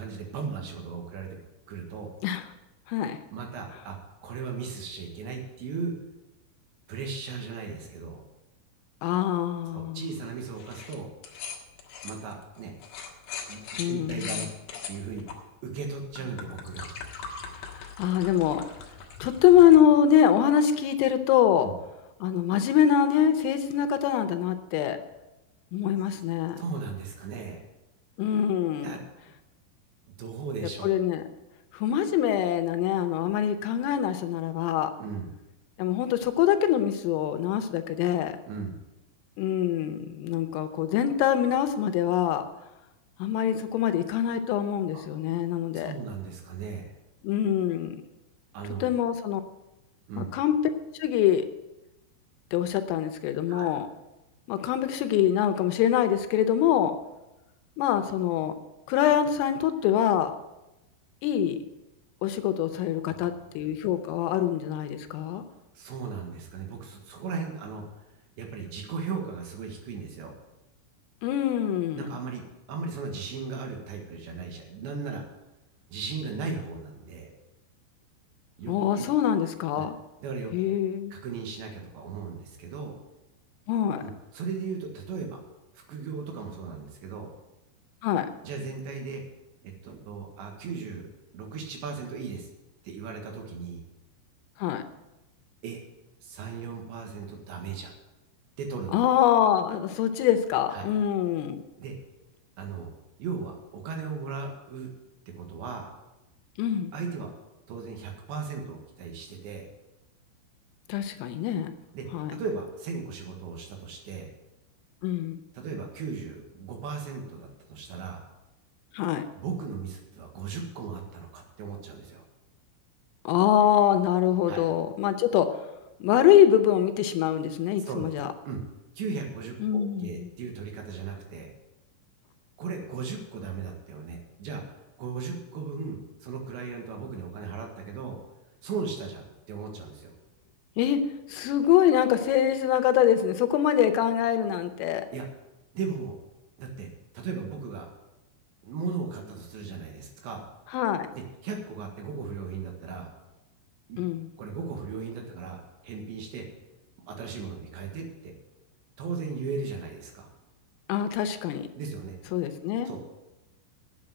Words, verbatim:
感じでバンバン仕事が送られてくると、はい、またあこれはミスしちゃいけないっていうプレッシャーじゃないですけど、あ小さなミスを犯すとまたね引退だねっていうふうに受け取っちゃうんで僕が。ああでもとってもあのねお話聞いてるとあの真面目なね誠実な方なんだなって思いますね。そうなんですかね。うん。どうでしょう。これね不真面目なねあのあまり考えない人ならば、うん、でも本当そこだけのミスを直すだけで、うん、うん、なんかこう全体を見直すまではあんまりそこまでいかないとは思うんですよね。なので。そうなんですかね。うん。とてもその、うんまあ、完璧主義っておっしゃったんですけれども、まあ、完璧主義なのかもしれないですけれども、まあそのクライアントさんにとってはいいお仕事をされる方っていう評価はあるんじゃないですか？そうなんですかね。僕 そ, そこら辺あのやっぱり自己評価がすごい低いんですよ。うん。なんかあんまりあんまりその自信があるタイプじゃないし、なんなら自信がない方なんで。ああそうなんですか。だからよ確認しなきゃとか思うんですけど、はい。それで言うと例えば副業とかもそうなんですけど、はい。じゃあ全体でえっとあきゅうじゅうろく、ななパーセント いいですって言われた時に、はい。え、さん、よんパーセント ダメじゃんって取る。ああそっちですか。はい。うん。で、あの要はお金をもらうってことは、うん。相手は当然 ひゃくパーセント を期待してて、確かにね。で、はい。例えばせんこ仕事をしたとして、うん。例えば きゅうじゅうごパーセント だったとしたら、はい。僕のミスってはごじゅっこもあったのかって思っちゃうんですよ。ああなるほはい。ど。まあちょっと悪い部分を見てしまうんですね、いつもじゃあ。うん。きゅうひゃくごじゅっこ OK っていう取り方じゃなくて、これごじゅっこダメだったよね。じゃあごじゅっこぶんそのクライアントは僕にお金払ったけど損したじゃんって思っちゃうんですよ。え、すごいなんか誠実な方ですね。そこまで考えるなんいて。やでもだって例えば僕が物を買ったとするじゃないですか。はでひゃっこがあってごこ不良品だったら、い。うん。これごこ不良品だったから返品して新しいものに変えてって当然言えるじゃないですか。ああ確かに。ですよね。そうですね。そ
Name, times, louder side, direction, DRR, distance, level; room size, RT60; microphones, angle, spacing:
voice 1, 0.0-1.4 1.7-2.2 3.3-6.0 6.9-8.2 9.7-11.1 12.0-12.8 13.5-14.5 14.9-16.9 21.6-21.7 26.6-27.6 28.7-29.0 30.2-30.9 35.0-35.3 38.5-38.8 44.9-45.1 45.7-46.9 48.5-48.9 50.1-50.3 53.5-53.7 65.5-68.1 68.4-70.4 72.0-75.2 75.9-77.3 78.6-79.1 79.8-79.9 80.2-80.7 81.1-83.0 84.0-85.4 85.8-87.3 88.4-89.2 89.6-92.5 92.8-93.8 95.6-95.8 96.2-98.0 98.6-98.9 100.7-100.8 101.8-102.0 102.6-102.9 103.2-104.9 105.3-105.9 106.9-107.3 107.7-109.7 111.9-114.3 115.5-118.3 119.3-122.2 124.5-124.6 127.9-128.1 128.5-128.6 129.0-131.5 132.6-138.2 138.6-140.1 145.1-145.3 145.8-146.2 146.6-146.9 147.1-147.9 148.6-150.5 151.1-153.1 153.9-154.0 154.4-156.5 157.1-158.3 159.0-160.3 161.8-162.2 162.9-163.0, right 5 dB, 70° right, 2 dB, 3.7 m, -37 dB
voice 2, 9.0-10.0 13.8-14.4 17.8-18.6 19.2-21.7 22.2-25.0 25.7-26.6 28.2-29.0 30.8-31.2 31.7-34.9 35.8-38.3 39.4-42.4 43.2-45.9 47.2-48.0 48.8-49.4 50.2-50.5 51.0-51.5 52.5-53.9 54.5-56.9 57.8-58.5 58.9-60.3 61.2-61.6 62.2-65.4 71.2-72.2 78.7-80.0 80.5-81.2 83.7-84.0 88.0-88.3 94.6-94.8 98.9-101.6 106.6-106.9 110.9-111.8 112.1-112.4 115.0-115.4 118.9-119.2 123.3-125.5 126.0-128.3 129.6-130.3 140.8-141.0 141.3-145.0 150.7-151.1 154.0-154.3 160.9-161.7 162.3-162.9, left 10 dB, 85° left, 8 dB, 3.5 m, -24 dB
sound 1, 10.6-10.9 11.2-15.3 15.9-19.8, left 6 dB, 65° left, 2.8 m, -40 dB
8.7 x 8.5 x 9.0 m, 0.97 s
omnidirectional pair, 5.8 m